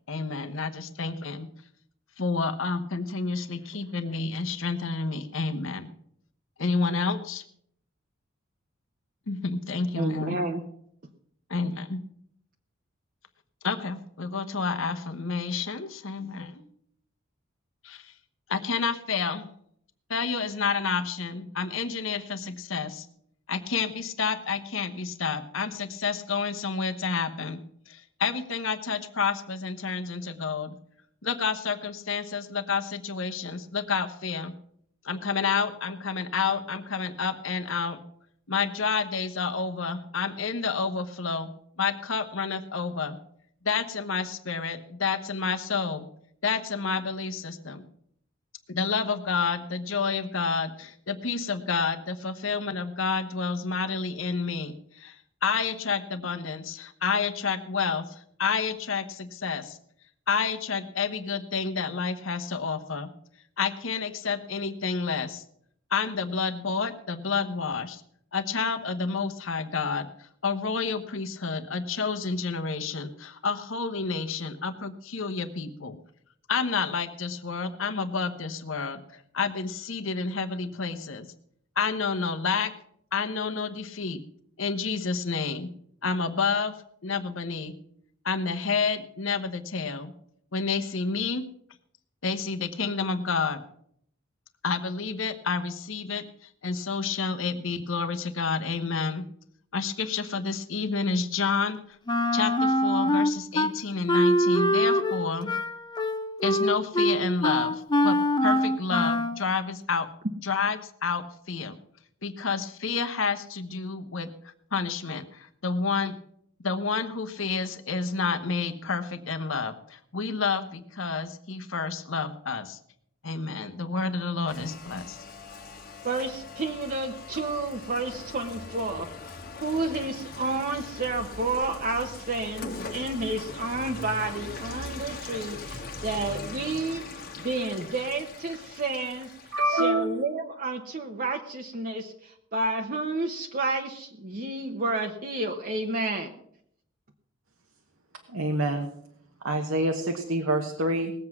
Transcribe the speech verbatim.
Amen. And I just thank him for um, continuously keeping me and strengthening me. Amen. Anyone else? Thank you, Mary. Amen. Okay, we'll go to our affirmations. Amen. I cannot fail. Failure is not an option. I'm engineered for success. I can't be stopped. I can't be stopped. I'm success going somewhere to happen. Everything I touch prospers and turns into gold. Look out circumstances, look out situations, look out fear. I'm coming out, I'm coming out, I'm coming up and out. My dry days are over. I'm in the overflow. My cup runneth over. That's in my spirit. That's in my soul. That's in my belief system. The love of God, the joy of God, the peace of God, the fulfillment of God dwells mightily in me. I attract abundance. I attract wealth. I attract success. I attract every good thing that life has to offer. I can't accept anything less. I'm the blood bought, the blood washed, a child of the Most High God, a royal priesthood, a chosen generation, a holy nation, a peculiar people. I'm not like this world. I'm above this world. I've been seated in heavenly places. I know no lack. I know no defeat. In Jesus' name, I'm above, never beneath. I'm the head, never the tail. When they see me, they see the kingdom of God. I believe it, I receive it, and so shall it be. Glory to God. Amen. Our scripture for this evening is John chapter four, verses eighteen and nineteen. Therefore, is no fear in love, but perfect love drives out, drives out fear, because fear has to do with punishment. The one, the one who fears is not made perfect in love. We love because he first loved us. Amen. The word of the Lord is blessed. First Peter two, verse twenty-four. Who his own self bore our sins in his own body on the tree, that we, being dead to sins, shall live unto righteousness, by whom stripes ye were healed. Amen. Amen. Isaiah sixty, verse three.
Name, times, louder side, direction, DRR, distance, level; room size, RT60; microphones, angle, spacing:
voice 1, 0.1-1.5 2.2-5.9 6.6-7.4 9.3-10.4 11.5-12.0 13.6-16.6 17.8-18.1 18.5-19.5 20.1-23.1 23.5-27.6 27.9-30.8 31.2-34.5 35.0-38.0 38.5-41.5 41.8-43.2 43.6-46.0 46.4-47.9 48.7-59.8 60.3-63.1 63.6-65.4 65.9-68.0 68.3-76.0 76.5-79.0 79.3-81.3 81.8-82.7 83.1-84.2 84.6-85.7 86.0-86.8 87.0-87.7 88.2-90.1 90.5-91.4 92.2-93.6 94.6-96.2 96.6-99.2 99.7-101.8 102.3-105.5 106.4-110.1 110.4-111.8 112.2-114.3 114.7-116.1 116.6-122.8 123.2-125.2, left 5 dB, 70° left, 8 dB, 1.0 m, -29 dB
voice 2, 10.0-10.6 126.0-129.3 129.6-139.3 139.7-146.4, right 2 dB, 45° right, 3 dB, 1.0 m, -30 dB
Wind instrument woodwind instrument, 102.1-103.7 104.1-109.4, left 1 dB, 20° left, 0.7 m, -24 dB
Rain, 124.5-139.9, left 3 dB, 45° left, 1.4 m, -41 dB
voice 3, 139.5-140.1 148.3-148.9 149.4-151.1, right 1 dB, 80° right, 4 dB, 1.3 m, -26 dB
19.0 x 7.9 x 6.0 m, 0.68 s
head